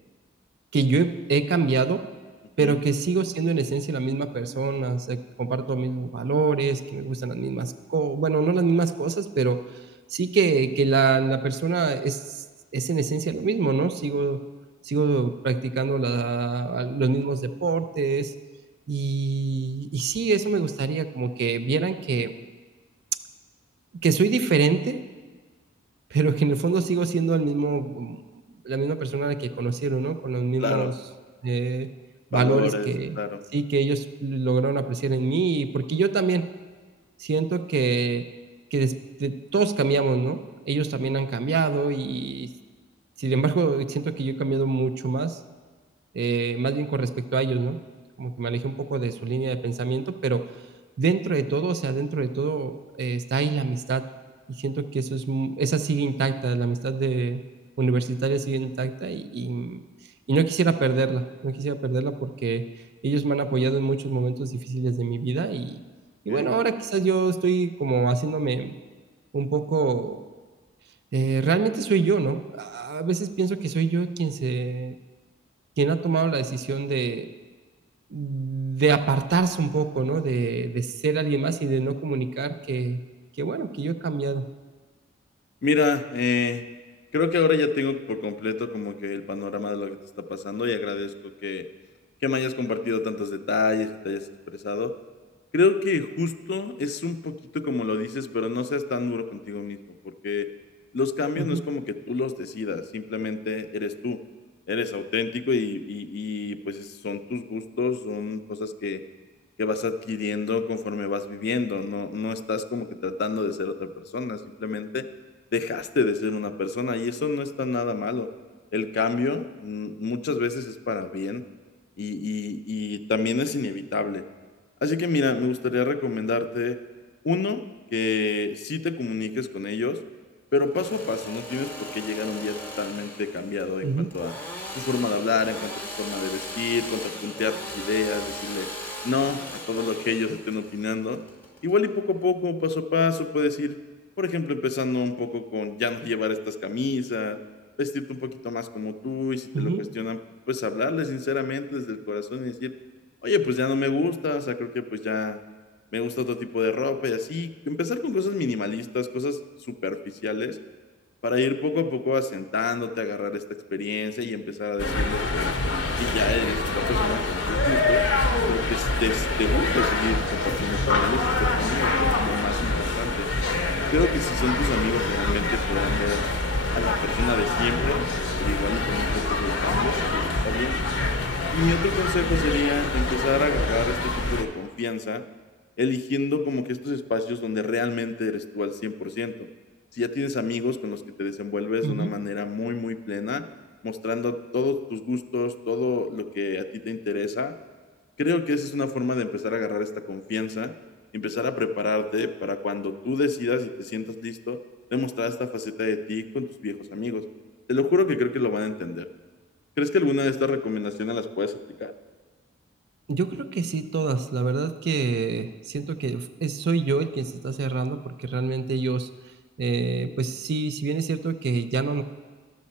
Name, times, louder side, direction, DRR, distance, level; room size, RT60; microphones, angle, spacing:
voice 1, 0.7-2.0 2.6-9.6 10.1-12.2 12.7-14.4 14.9-18.3 18.9-22.3 24.0-25.0 26.1-28.2 28.6-30.9 31.4-31.9 32.3-33.2 33.5-36.4 37.2-38.2 38.7-42.5 43.2-45.4 46.1-47.8 48.2-50.4 51.0-54.0 54.6-57.4 57.8-59.8 60.3-62.6 63.0-65.8 66.3-68.8 69.3-70.2 71.1-74.9 75.8-77.3 78.1-83.0 83.4-84.5 101.4-101.6 133.8-134.1 149.5-149.8 191.8-192.1 213.1-219.1 219.6-222.0, right 4 dB, 60° right, 11 dB, 0.4 m, -25 dB
voice 2, 30.6-30.9 32.3-32.9 33.2-33.4 66.3-66.5 85.6-86.7 87.1-91.1 91.4-91.6 92.2-94.9 95.5-99.8 100.0-100.5 100.9-104.2 104.7-109.0 109.6-115.0 115.5-118.3 118.7-121.4 122.0-124.2 124.8-126.8 127.2-127.6 127.9-130.0 130.5-134.3 134.7-138.7 139.0-141.2 141.6-143.8 144.2-147.4 147.8-150.2 150.5-152.7 153.2-155.4 155.9-159.4 159.7-160.6 161.2-163.4 163.7-165.5 166.0-168.0 168.5-173.3 173.9-176.2 176.7-178.1 178.4-180.8 181.5-185.2 185.8-189.3 189.9-193.4 193.8-197.5 198.2-200.7 201.1-204.6 204.9-207.2 207.7-209.1 209.8-211.9, left 4 dB, 60° left, 10 dB, 0.4 m, -27 dB
Engine / Sawing, 130.6-142.2, equal, 10° left, 0.6 m, -38 dB
sound 1, 164.8-184.4, left 2 dB, 90° left, 0.7 m, -25 dB
11.5 x 6.4 x 4.2 m, 1.4 s
head